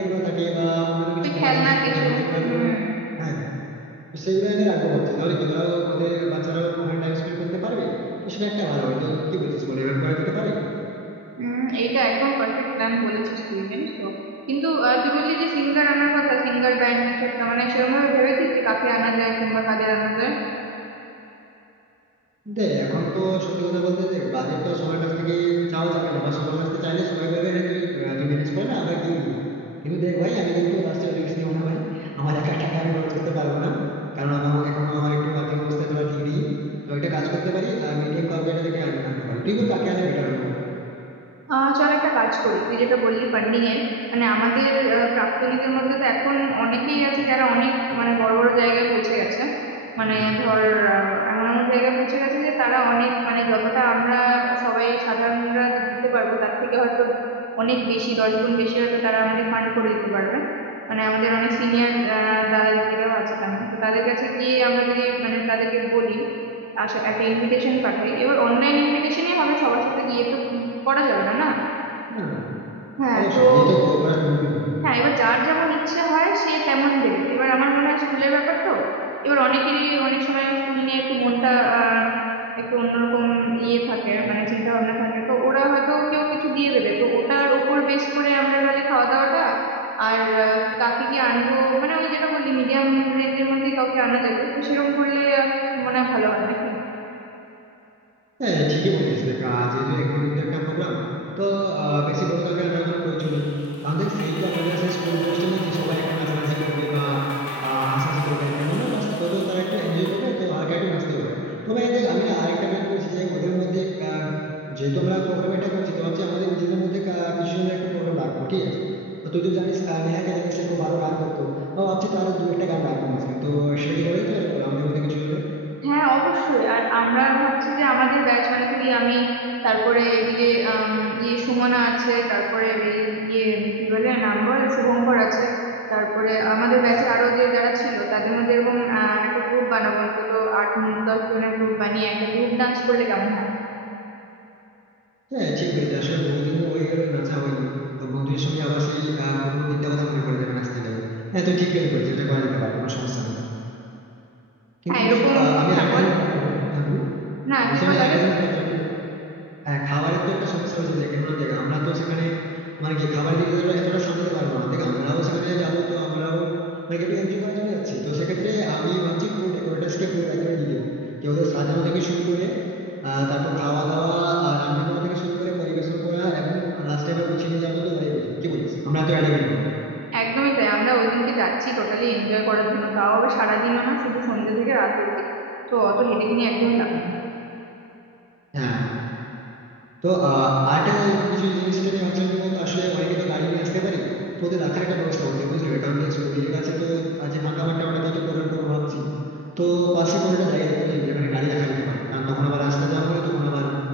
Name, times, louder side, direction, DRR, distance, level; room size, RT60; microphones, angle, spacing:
voice 1, 0.0-2.8 3.2-3.6 4.1-7.9 8.2-10.6 22.4-29.4 29.8-33.8 34.1-36.5 36.9-40.6 50.1-50.3 72.1-72.5 73.1-74.8 98.4-101.0 101.4-103.5 103.8-107.3 107.6-114.3 114.7-118.7 119.2-121.5 121.7-125.4 136.9-137.0 145.3-147.7 148.0-151.0 151.3-153.4 154.8-157.0 157.6-158.8 159.6-162.4 162.8-166.5 166.9-170.9 171.2-172.5 173.0-179.7 188.5-188.9 190.0-194.1 194.4-199.1 199.6-203.7, right 1 dB, 35° right, -2 dB, 1.3 m, -23 dB
voice 2, 1.2-3.0 11.4-14.1 14.5-20.4 41.5-43.8 44.1-49.5 50.0-57.1 57.6-60.4 60.9-66.2 66.7-71.6 73.0-73.7 74.8-78.8 79.2-82.1 82.6-89.6 90.0-96.8 125.8-129.3 129.6-135.5 135.9-143.5 154.9-155.5 155.8-156.1 157.4-158.2 180.1-185.1 185.7-187.1, right 3 dB, 70° right, 1 dB, 0.6 m, -20 dB
sound 1, 103.2-110.1, equal, 85° left, 1.5 m, -33 dB
11.0 x 4.7 x 6.0 m, 2.9 s
head